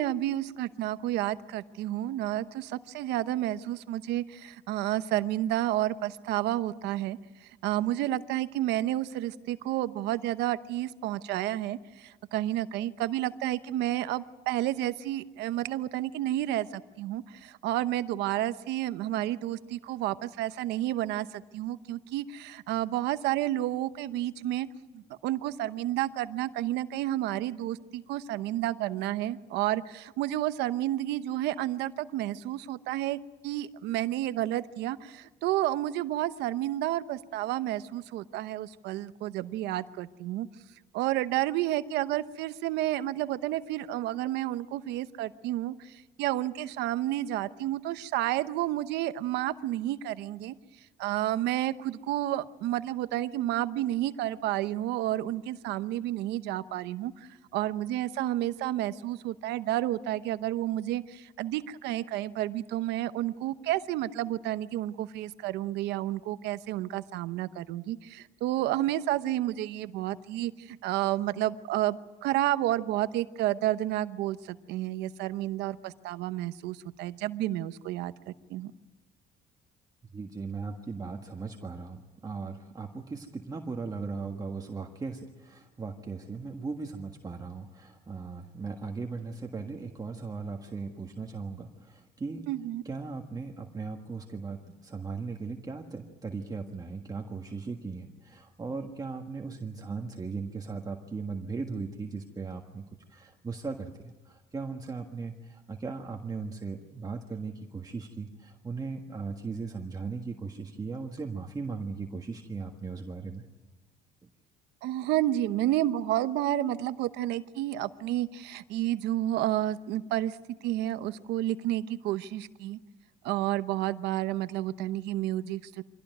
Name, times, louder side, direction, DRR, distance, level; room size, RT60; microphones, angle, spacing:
voice 1, 0.0-24.7 24.9-33.2 33.4-40.5 40.9-50.5 51.0-57.1 57.5-78.7 92.5-92.8 114.8-120.4 120.6-122.8 123.2-125.8, right 14 dB, 85° right, 13 dB, 0.9 m, -30 dB
voice 2, 80.1-92.5 92.8-102.8 103.1-113.5, right 4 dB, 20° right, 2 dB, 1.6 m, -38 dB
24.5 x 17.0 x 9.2 m, 1.2 s
cardioid pair, 110°, 17 cm